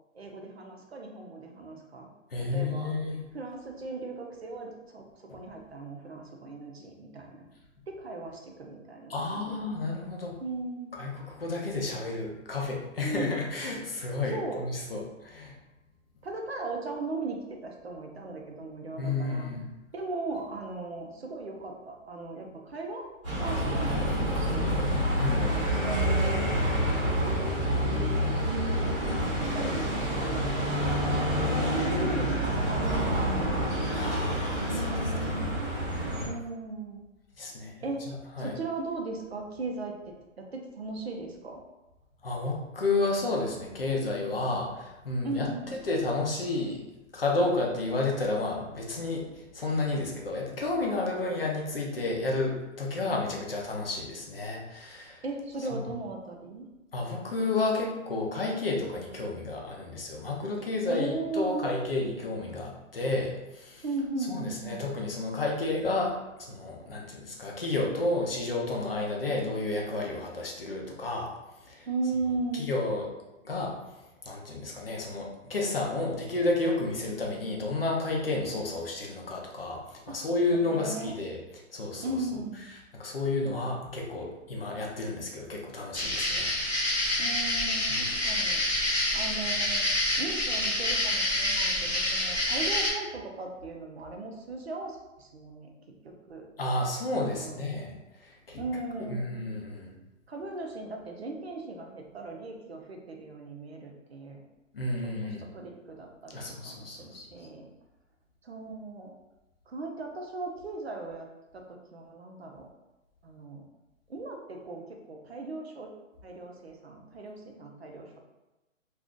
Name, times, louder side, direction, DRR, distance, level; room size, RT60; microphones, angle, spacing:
voice 1, 0.1-2.1 2.5-2.9 3.3-7.5 7.9-9.6 10.4-10.9 13.0-13.4 14.3-14.6 16.2-19.5 19.9-23.1 23.4-24.8 25.2-26.5 26.8-29.0 29.4-30.6 31.3-34.2 34.6-35.6 36.3-37.0 37.8-38.1 38.4-41.6 45.2-45.8 55.2-56.6 60.9-61.7 63.8-64.9 71.9-72.7 80.1-80.2 80.7-81.1 82.0-82.7 87.2-88.6 89.1-89.9 90.2-95.7 96.0-96.5 97.2-97.6 98.6-99.4 100.3-104.4 105.2-107.7 108.4-109.1 109.7-111.3 111.5-111.6 111.9-112.7 113.2-113.7 114.1-115.9 116.2-118.2, right 3 dB, 50° right, 2 dB, 0.5 m, -37 dB
voice 2, 2.3-3.2 5.3-5.4 9.1-10.4 10.9-15.5 19.0-19.7 25.2-25.6 33.9-34.8 35.2-35.3 36.0-36.1 37.4-37.7 38.1-38.5 42.2-46.8 47.1-55.2 55.7-55.8 56.9-63.8 64.3-66.1 66.4-71.3 71.7-71.9 72.5-73.1 73.4-73.7 74.2-81.4 81.7-82.2 82.9-86.5 87.9-88.2 96.6-97.9 98.2-98.6 99.1-99.9 104.7-105.5 106.3-107.3, left 2 dB, 45° left, -1 dB, 0.5 m, -31 dB
Bus, 23.2-36.3, equal, 25° right, 0.8 m, -28 dB
sound 1, 85.9-92.9, left 1 dB, 5° left, 0.9 m, -27 dB
2.5 x 2.4 x 3.5 m, 1.0 s
hypercardioid pair, 180°, 40 cm